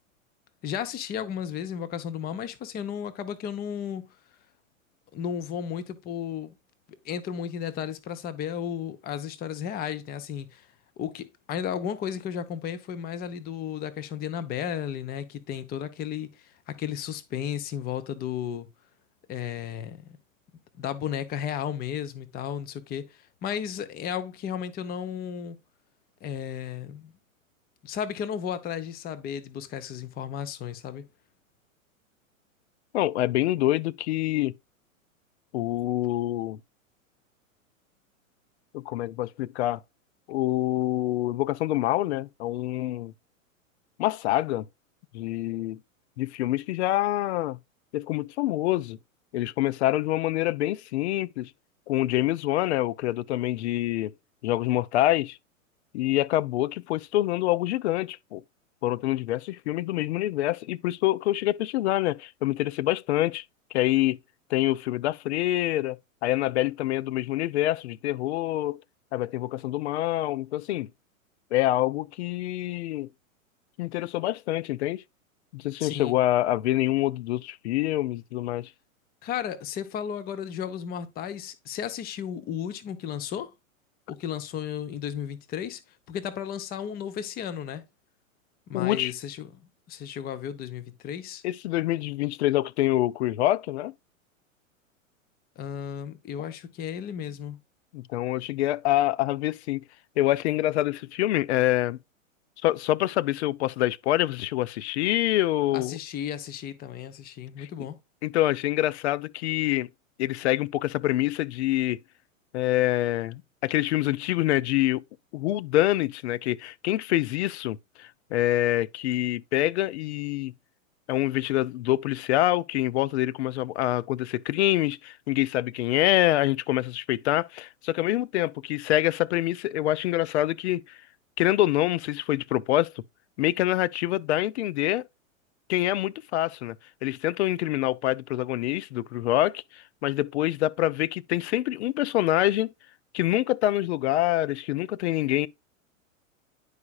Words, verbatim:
Já assisti algumas vezes Invocação do Mal, mas, tipo assim, eu não, acaba que eu não, não vou muito por... Entro muito em detalhes pra saber o, as histórias reais, né? Assim, o que... Ainda alguma coisa que eu já acompanhei foi mais ali do, da questão de Annabelle, né? Que tem todo aquele, aquele suspense em volta do... é, da boneca real mesmo e tal, não sei o quê. Mas é algo que realmente eu não... é, sabe que eu não vou atrás de saber, de buscar essas informações, sabe? Não, é bem doido que o. Como é que eu posso explicar? O Invocação do Mal, né? É um... uma saga de... de filmes que já... já ficou muito famoso. Eles começaram de uma maneira bem simples, com o James Wan, né? O criador também de Jogos Mortais, e acabou que foi se tornando algo gigante, pô. Foram tendo diversos filmes do mesmo universo, e por isso que eu, que eu cheguei a pesquisar, né? Eu me interessei bastante, que aí tem o filme da Freira, a Annabelle também é do mesmo universo, de terror, aí vai ter Invocação do Mal, então assim, é algo que me interessou bastante, entende? Não sei se você chegou Sim. a, a ver nenhum dos outros filmes e tudo mais. Cara, você falou agora de Jogos Mortais. Você assistiu o último que lançou? O que lançou em dois mil e vinte e três? Porque tá pra lançar um novo esse ano, né? O último, Mas você chegou, você chegou a ver o dois mil e vinte e três? esse dois mil e vinte e três é o que tem o Chris Rock, né? Ahn, eu acho que é ele mesmo. Então eu cheguei a, a ver sim. Eu achei engraçado esse filme. É, só, só para saber se eu posso dar spoiler, você chegou a assistir? Ou... Assisti, assisti também, assisti. Muito bom. Então, eu achei engraçado que ele segue um pouco essa premissa de é, aqueles filmes antigos, né? De Who Done It, né? Que, quem que fez isso? É, que pega e é um investigador policial que em volta dele começam a a acontecer crimes, ninguém sabe quem é, a gente começa a suspeitar. Só que ao mesmo tempo que segue essa premissa, eu acho engraçado que, querendo ou não, não sei se foi de propósito, meio que a narrativa dá a entender quem é muito fácil, né? Eles tentam incriminar o pai do protagonista, do Chris Rock, mas depois dá pra ver que tem sempre um personagem que nunca tá nos lugares, que nunca tem ninguém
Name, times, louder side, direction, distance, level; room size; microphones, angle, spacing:
voice 1, 0.6-4.1 5.1-6.6 7.0-10.7 11.0-18.7 19.3-20.2 20.8-25.6 26.2-27.1 27.8-31.1 75.8-76.1 79.2-83.5 84.1-85.8 86.1-87.8 88.7-89.5 89.9-91.4 95.6-97.6 105.7-108.0, left 9 dB, 25° left, 0.7 m, -34 dB
voice 2, 32.9-34.5 35.5-36.6 38.7-39.8 40.3-43.1 44.0-44.7 45.1-45.8 46.2-47.6 47.9-49.0 49.3-51.5 51.9-54.1 54.4-55.4 55.9-58.4 58.8-63.4 63.7-64.2 64.5-66.0 66.2-68.8 69.1-70.9 71.5-73.1 73.8-75.0 75.5-78.7 88.7-89.1 91.4-93.9 97.9-99.8 100.2-102.0 102.6-106.0 107.6-107.7 108.2-109.9 110.2-112.0 112.5-115.0 115.3-120.5 121.1-131.0 131.4-132.9 133.4-135.0 135.7-136.8 137.0-142.7 143.1-145.5, left 15 dB, 55° left, 0.5 m, -26 dB
9.6 x 4.9 x 2.4 m
hypercardioid pair, 115°, 41 cm